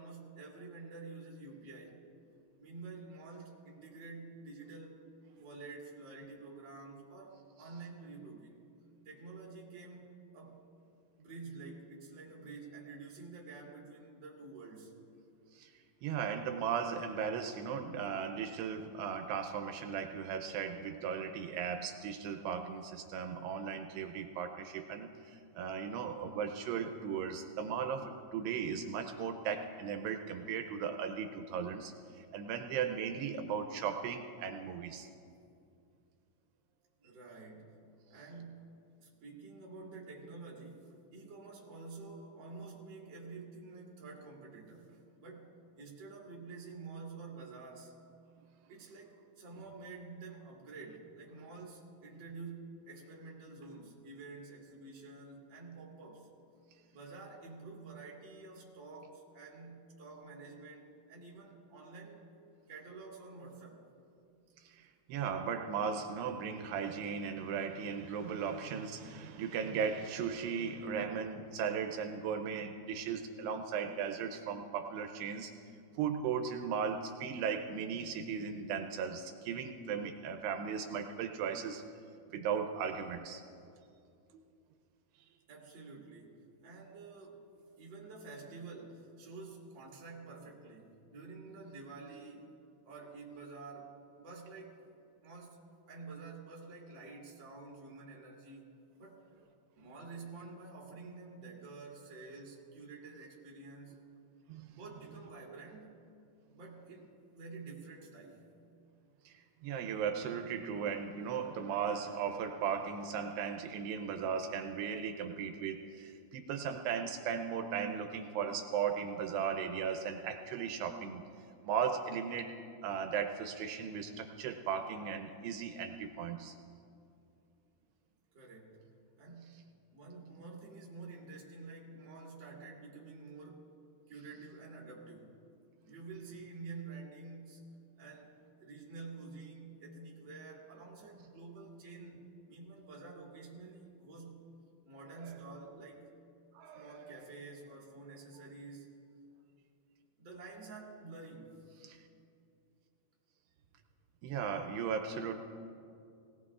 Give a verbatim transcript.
Almost every vendor uses U P I. Meanwhile, malls integrate digital wallets, loyalty programs, or online pre-booking. Technology came a bridge, like it's like a bridge, and reducing the gap between the two worlds. Yeah, and the Mars embarrassed, you know, uh, digital uh, transformation, like you have said, with loyalty apps, digital parking system, online delivery partnership, and uh, you know, virtual tours. The mall of today is much more tech-enabled compared to the early two thousands, and when they are mainly about shopping and movies. Right. And speaking about the technology, e-commerce also almost make everything like third competitor. But instead of replacing malls or bazaars, it's like somehow made them upgrade. Like malls introduce experimental zones, events, exhibitions, and pop-ups. Bazaar improve variety of stocks and stock management and even online catalogs on WhatsApp. Yeah, but Mars, you know, bring hygiene and variety and global options. You can get sushi, ramen, salads, and gourmet dishes alongside desserts from popular chains. Food courts in malls feel like mini cities in themselves, giving fami- uh, families multiple choices without arguments. Absolutely. And uh, even the festival shows contract perfectly. During the Diwali or Eid Bazaar, burst like malls and bazaars burst like lights, sound, human energy. But mall respond by offering them decor, sales, curated experience. Both become vibrant, but in very different style. Yeah, you're absolutely true. And you know, the Mars offer parking sometimes Indian bazaars can really compete with. People sometimes spend more time looking for a spot in bazaar areas than actually shopping. Malls eliminate uh, that frustration with structured parking and easy entry points. Correct. And one more thing is more interesting, like malls started becoming more curative and adaptive. You will see Indian brandings and regional cuisine, ethnic wear alongside global chain. Meanwhile, Bazaar occasionally host modern stall like small cafes or phone accessories. The lines are blurring. Yeah, you absolutely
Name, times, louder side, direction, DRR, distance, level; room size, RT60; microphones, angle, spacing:
voice 1, 0.0-2.0 2.6-5.0 5.4-8.6 9.0-10.6 11.2-14.9 37.0-37.8 38.1-47.9 48.7-56.3 56.9-62.3 62.7-63.9 85.5-87.5 87.8-92.6 92.8-94.8 95.2-95.6 95.9-99.2 99.8-104.0 104.7-106.0 106.5-108.5 128.3-128.9 129.2-129.6 129.9-133.7 134.1-135.4 135.8-137.6 138.0-144.4 144.8-146.1 146.7-148.9 150.2-151.6, right 3 dB, 35° right, -3 dB, 2.2 m, -49 dB
voice 2, 16.0-35.1 64.6-75.5 76.0-81.8 82.3-83.4 84.3-84.4 104.5-104.8 109.3-121.2 121.6-126.6 145.2-145.3 146.5-147.0 151.8-152.0 154.2-155.3, right 7 dB, 80° right, 6 dB, 2.7 m, -37 dB
20.0 x 18.0 x 2.4 m, 2.5 s
omnidirectional pair, 4.8 m